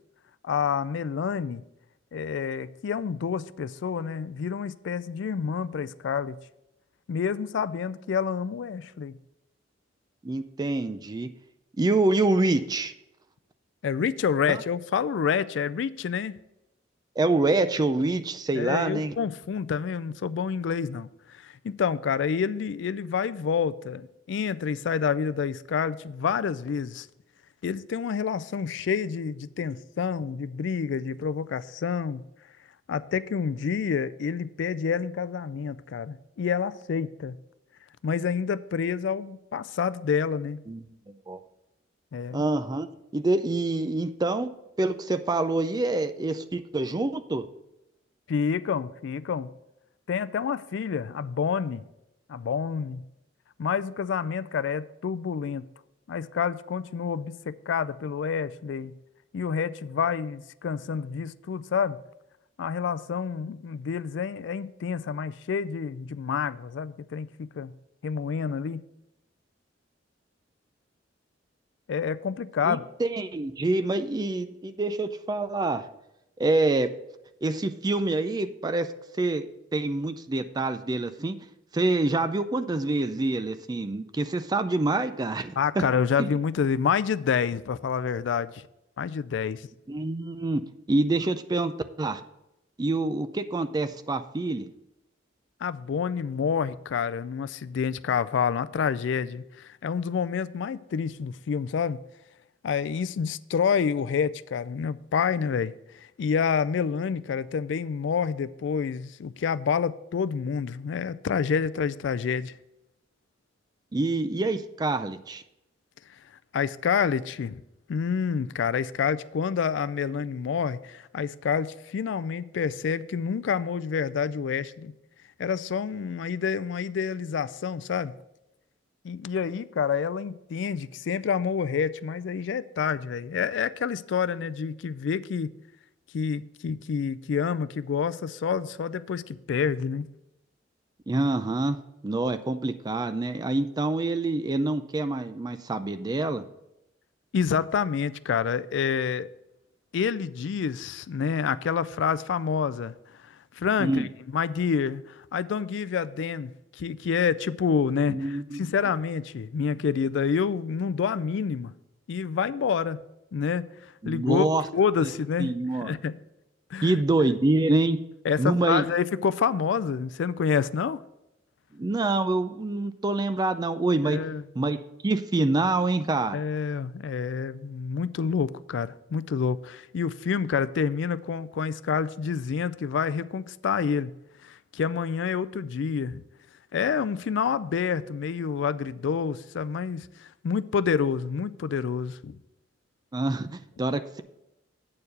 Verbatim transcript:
A Melanie, é, que é um doce de pessoa, né, vira uma espécie de irmã para Scarlett, mesmo sabendo que ela ama o Ashley. Entendi. E o, e o Rich? É Rich ou Ratch? Eu falo Ratch, é Rich, né? É o Ratch ou Rich, sei é, lá, eu né? Eu confundo também, eu não sou bom em inglês, não. Então, cara, ele, ele vai e volta, entra e sai da vida da Scarlett várias vezes. Eles têm uma relação cheia de, de tensão, de briga, de provocação, até que um dia ele pede ela em casamento, cara, e ela aceita, mas ainda presa ao passado dela, né? É. Uhum. E, de, e então, pelo que você falou aí, é, eles ficam juntos? Ficam, ficam. Tem até uma filha, a Bonnie, a Bonnie. Mas o casamento, cara, é turbulento. A Scarlett continua obcecada pelo Ashley e o Hatch vai se cansando disso tudo, sabe? A relação deles é, é intensa, mas cheia de, de mágoa, sabe? Que trem que fica remoendo ali. É, é complicado. Entendi, mas e, e deixa eu te falar, é, esse filme aí, parece que você tem muitos detalhes dele assim. Você já viu quantas vezes ele, assim? Porque você sabe demais, cara. Ah, cara, eu já vi muitas vezes. Mais de dez, para falar a verdade. Mais de dez. Hum, e deixa eu te perguntar. E o, o que acontece com a filha? A Bonnie morre, cara, num acidente de cavalo, uma tragédia. É um dos momentos mais tristes do filme, sabe? Aí, isso destrói o Hatch, cara. Meu pai, né, velho? E a Melanie, cara, também morre depois, o que abala todo mundo. É tragédia atrás de tragédia. E, e a Scarlett? A Scarlett, hum, cara, a Scarlett, quando a, a Melanie morre, a Scarlett finalmente percebe que nunca amou de verdade o Ashley. Era só uma, ide, uma idealização, sabe? E, e aí, cara, ela entende que sempre amou o Hatch, mas aí já é tarde, velho. É, é aquela história, né, de que vê que Que, que, que, que ama, que gosta, só, só depois que perde, né? Aham, uhum. Não, é complicado, né? Aí então ele, ele não quer mais, mais saber dela? Exatamente, cara. É, ele diz, né, aquela frase famosa, Franklin, hum. my dear, I don't give a damn, que, que é tipo, né, hum. sinceramente, minha querida, eu não dou a mínima, e vai embora, né? Ligou, foda-se, né? Que doideira, hein? Essa Numa... frase aí ficou famosa. Você não conhece, não? Não, eu não tô lembrado, não. Oi, mas, é... mas que final, hein, cara? É, é muito louco, cara. Muito louco. E o filme, cara, termina com, com a Scarlett dizendo que vai reconquistar ele. Que amanhã é outro dia. É um final aberto, meio agridoce, sabe? Mas muito poderoso, muito poderoso. Ah, da hora que você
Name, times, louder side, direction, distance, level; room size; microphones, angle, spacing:
voice 1, 0.4-1.6 2.1-6.4 7.1-9.2 13.8-16.4 18.5-21.1 21.4-27.1 27.6-32.2 32.9-37.4 38.0-40.6 42.1-42.4 48.3-49.5 50.1-51.8 52.3-53.0 53.6-55.7 56.1-59.0 59.3-62.0 62.6-67.7 68.0-68.8 71.9-72.8 85.6-88.7 89.0-89.6 95.6-102.0 102.6-105.7 106.2-112.5 116.5-117.6 117.9-124.9 125.4-128.1 129.0-135.5 136.1-140.1 147.3-149.3 149.9-152.9 153.6-154.1 154.3-161.7 162.1-163.0 163.3-163.6 164.1-164.5 164.7-165.5 165.8-166.1 166.7-167.0 168.2-171.0 174.0-174.4 176.3-184.1 184.4-186.2 186.7-192.4, left 6 dB, 70° left, 0.3 m, -28 dB
voice 2, 10.2-11.3 11.8-12.9 14.5-14.6 17.2-19.1 40.7-40.9 41.3-41.4 42.3-42.9 43.1-47.5 72.6-75.8 76.4-77.0 77.4-81.4 81.7-85.8 86.2-86.3 89.9-90.6 90.9-91.7 92.0-92.2 92.8-94.7 113.9-115.4 141.1-146.4 153.8-154.1 158.1-158.7 164.0-164.6 165.4-165.9 166.8-168.0 168.4-168.8 171.7-174.2 174.6-174.8 175.0-176.4 193.1-194.2, right 2 dB, 20° right, 0.4 m, -26 dB
8.5 x 4.6 x 6.4 m
head